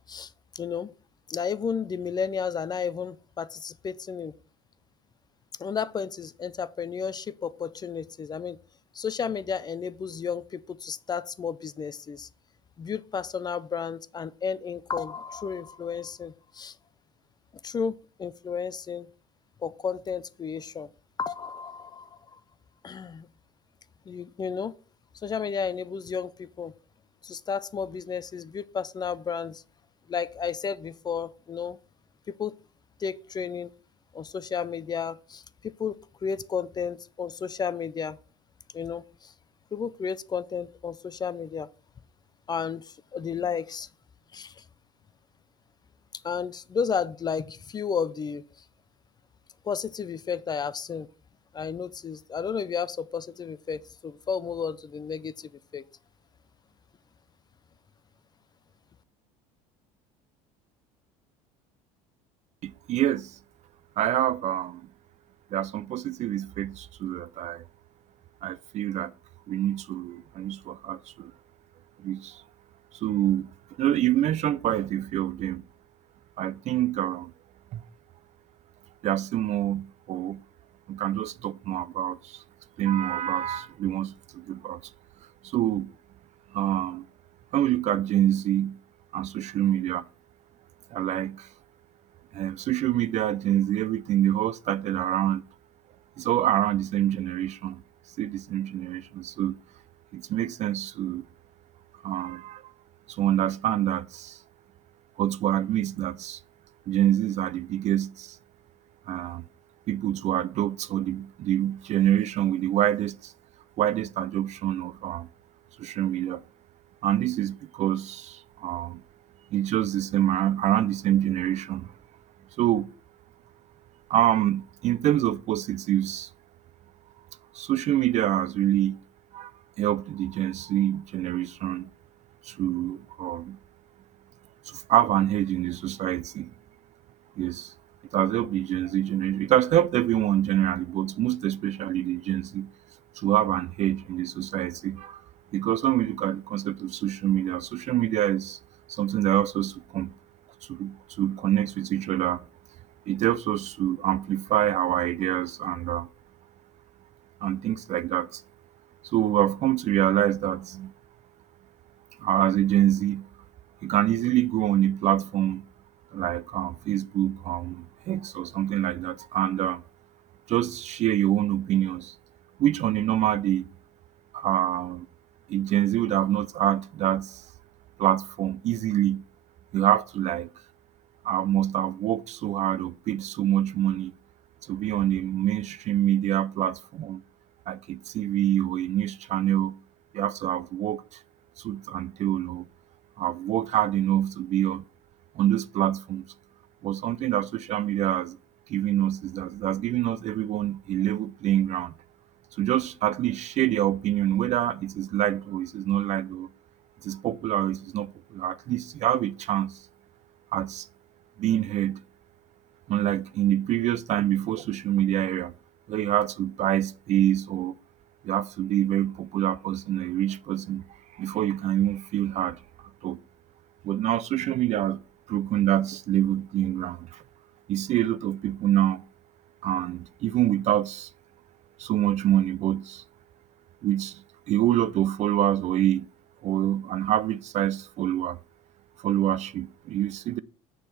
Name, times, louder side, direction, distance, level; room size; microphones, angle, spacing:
voice 1, 0.6-0.9 1.3-4.3 5.6-8.6 8.9-12.3 12.8-16.7 17.6-17.9 18.2-19.1 19.6-20.9 21.2-22.4 22.8-23.3 24.1-24.7 25.2-26.7 27.2-29.6 30.1-31.8 32.3-32.6 33.0-33.7 34.1-38.2 38.7-39.3 39.7-41.7 42.5-43.9 44.3-44.6 46.2-48.4 49.6-51.1 51.5-55.8, left 6 dB, 25° left, 0.4 m, -32 dB
voice 2, 62.6-63.4 64.0-64.9 65.5-67.6 68.4-69.1 69.5-71.3 72.0-72.4 73.0-73.5 73.8-75.6 76.4-77.3 77.7-77.8 79.0-80.4 80.9-82.4 82.8-84.8 85.5-85.9 86.5-87.1 87.5-88.8 89.1-90.0 90.9-91.5 92.3-95.4 96.2-97.8 98.2-99.5 100.1-101.2 102.0-102.6 103.1-104.4 105.2-106.4 106.9-108.4 109.1-109.4 109.9-113.3 113.8-115.3 115.8-116.4 117.0-119.0 119.5-121.9 122.6-122.9 124.1-126.3 127.5-129.0 129.3-129.5 129.8-131.9 132.5-133.6 134.7-136.5 137.4-137.7 138.1-142.7 143.2-145.2 145.5-148.6 148.9-150.1 150.7-152.5 153.1-156.1 157.4-158.4 159.1-160.9 162.2-163.3 163.8-165.6 166.1-169.8 170.5-172.2 172.6-173.7 174.3-175.1 175.5-177.4 178.0-179.2 179.7-180.5 181.2-184.1 184.7-187.2 187.7-189.7 190.1-191.0 191.6-192.7 193.2-194.8 195.4-196.2 196.8-198.4 198.7-201.9 202.6-206.5 207.0-209.7 210.5-210.9 211.4-212.0 212.9-215.5 215.9-217.7 218.2-220.8 221.2-222.6 223.0-223.2 223.8-225.0 225.3-227.2 227.7-229.0 229.6-231.1 231.8-233.0 233.8-236.1 236.4-238.4 239.0-240.4, right 12 dB, 45° right, 0.4 m, -26 dB
6.6 x 3.8 x 5.7 m
supercardioid pair, 90°, 17 cm